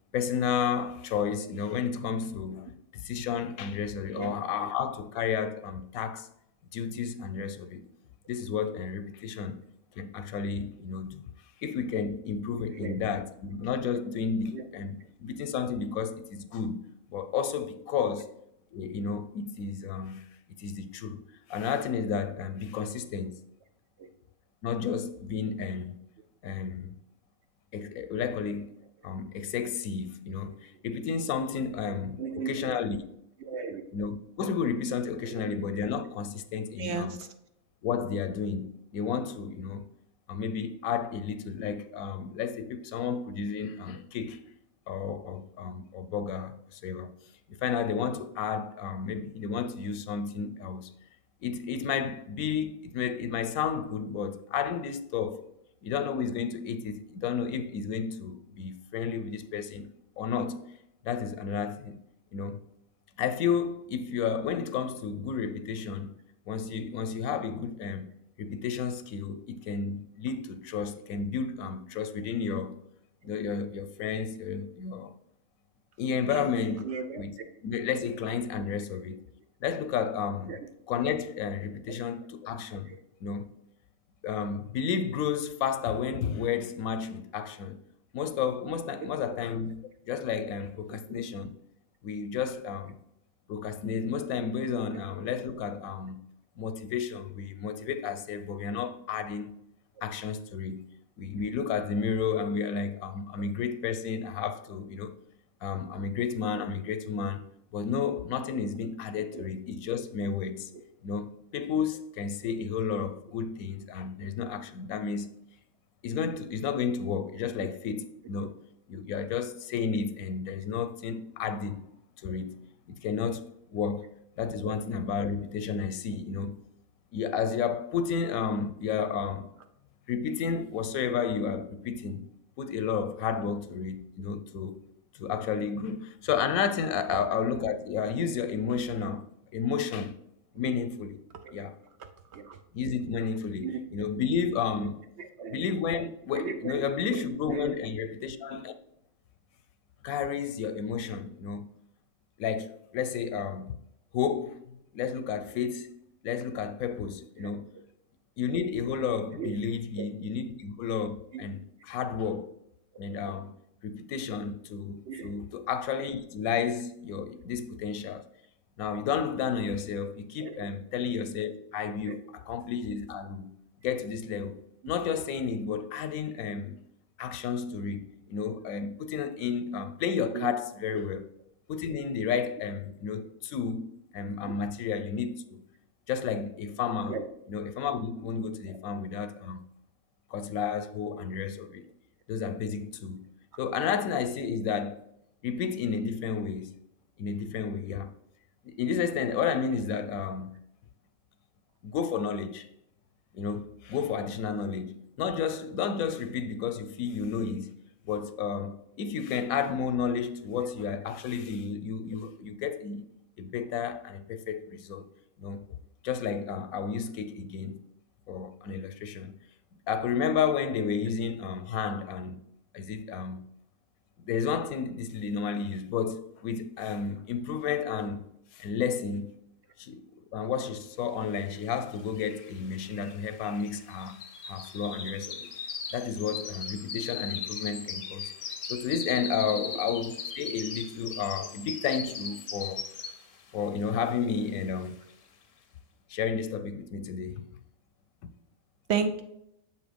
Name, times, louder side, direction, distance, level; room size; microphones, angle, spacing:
voice 1, 0.1-6.3 6.7-7.8 8.3-9.6 10.0-11.3 11.6-16.8 17.1-18.3 18.7-20.3 20.6-21.2 21.5-23.3 24.6-26.0 26.4-26.9 27.7-28.7 29.0-33.0 33.9-37.2 37.8-39.9 40.3-44.4 44.9-47.1 47.5-50.9 51.4-55.4 55.8-59.9 60.2-60.6 61.0-62.0 62.3-62.6 63.2-66.1 66.5-68.1 68.4-72.8 73.2-75.1 76.0-77.4 77.6-79.2 79.6-80.5 80.9-82.9 83.2-83.5 84.2-87.8 88.1-91.5 92.0-93.0 93.5-96.2 96.6-99.5 100.0-100.8 101.2-105.2 105.6-107.4 107.7-110.7 111.0-115.3 116.0-118.5 118.9-121.8 122.2-122.6 122.9-124.1 124.4-126.6 127.1-129.5 130.1-132.2 132.6-134.8 135.1-139.3 139.5-140.2 140.5-141.2 141.5-141.7 142.7-145.0 145.5-148.8 150.0-151.7 152.4-153.7 154.1-154.6 154.9-156.0 156.2-157.6 158.4-162.5 163.0-163.5 163.8-168.2 168.8-173.5 173.8-176.8 177.2-181.3 181.7-185.6 186.1-187.2 187.5-189.6 190.3-191.8 192.3-193.3 193.6-195.0 195.4-196.7 197.2-198.1 198.6-200.6 201.8-202.7 203.3-207.8 208.0-213.0 213.4-215.1 215.4-215.6 216.0-217.8 218.3-219.3 219.9-222.4 222.7-223.4 224.2-228.2 228.5-229.3 229.8-235.5 235.9-238.3 238.7-242.8 243.5-245.0 246.1-247.5 248.2-248.3, left 7 dB, 85° left, 1.0 m, -32 dB
voice 2, 4.1-4.7 12.5-13.0 14.5-14.6 24.0-24.1 32.2-32.8 33.4-33.8 35.2-35.6 36.8-37.3 76.3-76.5 76.8-77.5 80.5-80.7 81.9-82.0 82.9-83.0 89.0-89.1 90.9-91.2 109.2-109.5 117.6-117.8 124.6-124.8 133.4-133.5 137.1-137.2 141.4-141.7 142.3-142.6 143.6-143.8 145.2-145.6 146.3-146.8 147.1-147.8 157.4-157.5 159.4-159.6 160.0-160.1 161.3-161.4 163.2-163.3 165.0-165.3 170.4-170.7 172.1-172.2 180.3-180.5 180.9-181.0 184.4-184.6 187.1-187.3 188.7-188.8 248.9-249.2, right 6 dB, 65° right, 0.7 m, -36 dB
sound 1, 231.7-231.8 232.0-243.4 243.8-244.1 244.6-244.7, left 6 dB, 55° left, 0.6 m, -38 dB
7.0 x 3.0 x 5.0 m
omnidirectional pair, 1.4 m